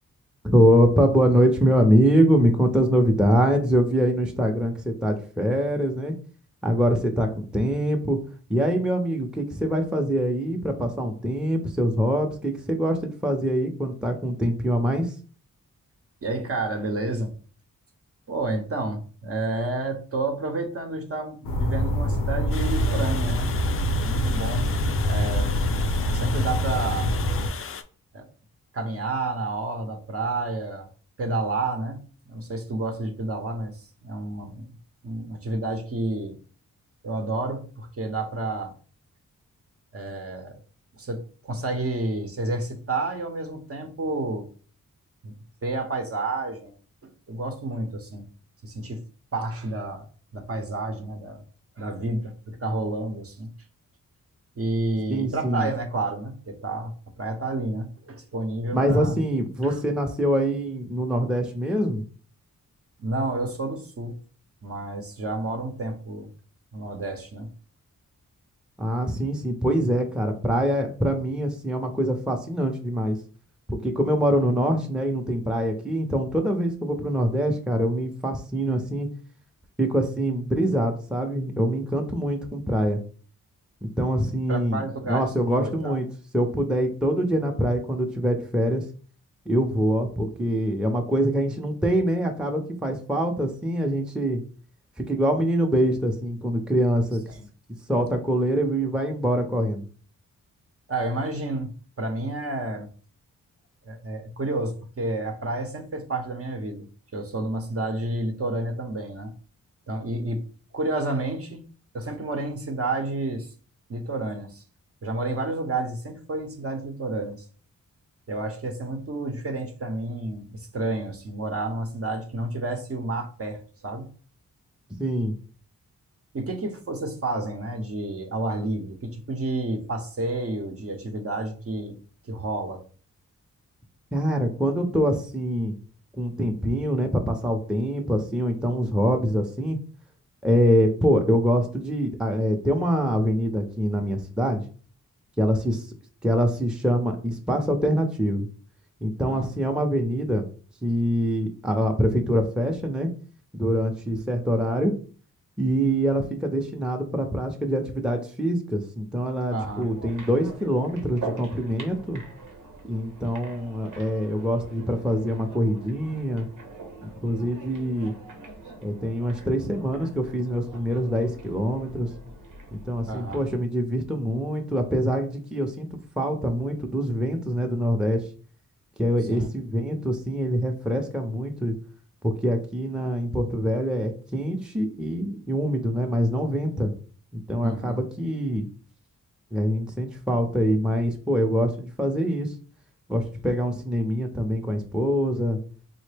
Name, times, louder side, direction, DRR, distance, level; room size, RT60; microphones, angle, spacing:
voice 1, 0.4-6.1 6.6-8.2 8.5-15.1 55.1-55.7 58.7-62.0 68.8-73.2 73.7-79.1 79.8-83.0 83.8-86.1 86.3-88.8 89.5-94.4 95.1-97.2 97.9-99.9 125.0-125.3 134.1-135.8 136.2-139.8 140.4-144.6 145.4-145.9 146.2-148.5 149.0-150.4 150.8-153.1 153.5-154.9 155.6-162.2 162.9-166.5 167.2-168.1 168.8-172.1 172.8-178.2 179.0-181.7 182.2-186.9 187.3-188.7 189.5-192.5 193.1-195.6, equal, 5° right, 3 dB, 0.6 m, -24 dB
voice 2, 16.2-17.3 18.3-23.5 24.0-24.7 25.0-25.6 26.1-27.1 28.1-28.3 28.7-30.9 31.2-32.0 32.3-34.8 35.0-36.4 37.0-38.7 39.9-40.6 40.9-44.5 45.2-45.3 45.6-46.7 47.0-48.2 48.6-49.0 49.3-50.1 50.3-51.4 51.8-53.5 54.6-59.2 63.0-64.2 64.6-66.3 66.7-67.5 84.5-85.3 85.6-86.0 97.3-97.5 100.9-101.7 102.0-102.9 103.9-106.9 107.1-109.3 109.9-110.4 110.7-111.6 111.9-113.5 113.9-114.6 115.0-117.4 118.3-124.1 126.3-132.0 132.2-132.8 149.3-149.5 159.5-159.9 173.1-173.4 179.3-179.5 187.6-188.0, right 2 dB, 45° right, 4 dB, 0.7 m, -30 dB
sound 1, 21.4-27.5, equal, 80° left, 0.6 m, -25 dB
Water, 22.5-27.8, left 7 dB, 45° left, 0.4 m, -37 dB
sound 2, 159.7-173.6, right 3 dB, 70° right, 0.9 m, -43 dB
3.8 x 2.1 x 3.3 m, 0.41 s
cardioid pair, 55°, 33 cm